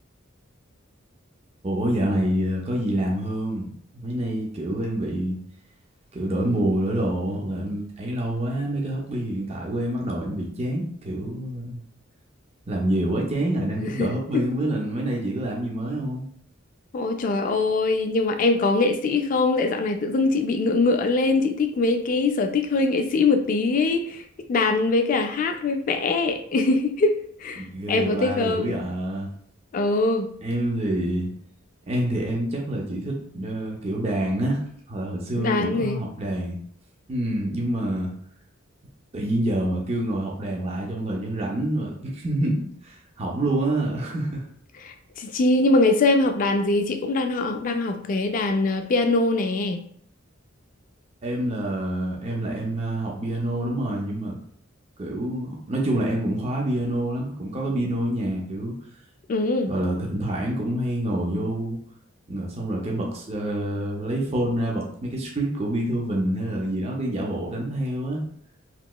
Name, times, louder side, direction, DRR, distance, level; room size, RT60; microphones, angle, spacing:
voice 1, 1.6-5.4 6.1-11.8 12.7-16.3 27.6-29.3 30.4-31.3 31.9-34.6 34.9-36.6 37.1-38.1 39.1-44.5 51.2-54.4 55.0-58.8 59.7-61.8 62.3-68.2, right 1 dB, 30° right, -1 dB, 0.5 m, -27 dB
voice 2, 13.8-14.5 16.9-24.2 24.5-27.1 27.4-28.7 29.7-30.3 35.4-36.0 44.8-49.8 59.3-59.7, left 3 dB, 40° left, 7 dB, 0.3 m, -22 dB
2.9 x 2.8 x 2.2 m, 0.63 s
head